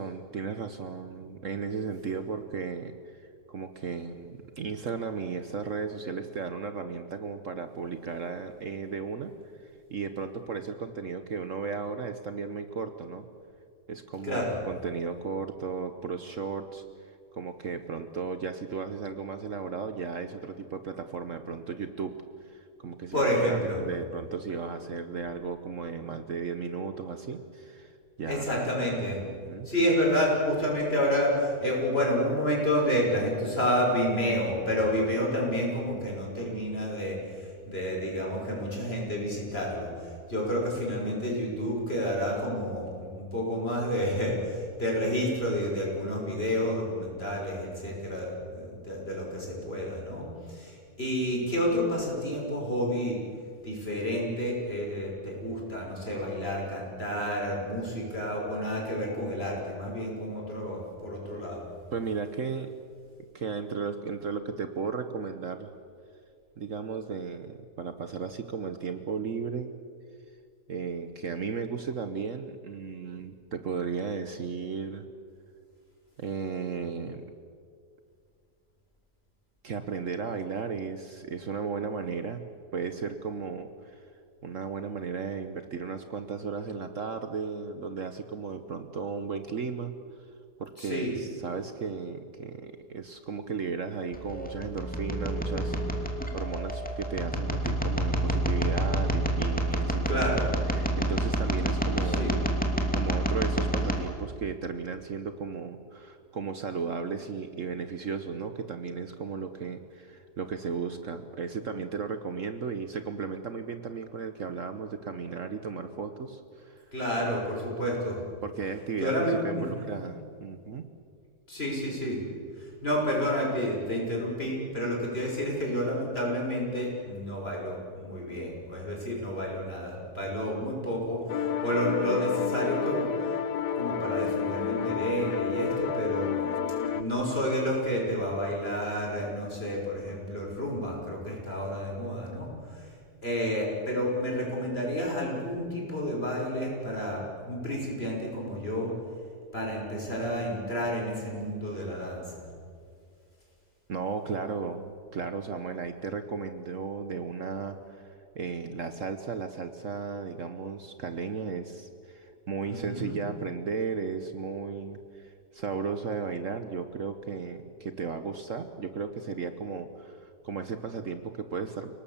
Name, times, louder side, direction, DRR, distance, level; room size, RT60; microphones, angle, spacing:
voice 1, 0.0-9.3 9.6-13.3 13.9-16.8 17.3-28.6 29.2-29.7 61.9-62.7 63.3-65.7 66.6-69.7 70.7-75.1 76.2-77.2 79.6-82.4 82.7-84.1 84.4-89.9 90.6-102.2 102.9-116.8 117.2-117.3 118.4-120.8 153.9-171.9, right 5 dB, 55° right, 9 dB, 1.3 m, -35 dB
voice 2, 14.2-14.5 23.1-23.8 28.2-29.2 29.6-53.2 53.6-61.6 90.8-91.1 100.1-100.5 102.0-102.4 116.9-118.2 119.0-119.9 121.5-122.2 122.6-133.4 133.7-136.4 136.9-142.9 143.2-148.9 149.5-152.5 162.7-163.1, equal, 35° left, -2 dB, 6.3 m, -30 dB
sound 1, 94.1-103.9, right 1 dB, 5° left, 2.6 m, -28 dB
sound 2, 131.3-137.0, left 8 dB, 90° left, 1.7 m, -30 dB
30.0 x 19.0 x 7.3 m, 2.3 s
omnidirectional pair, 1.7 m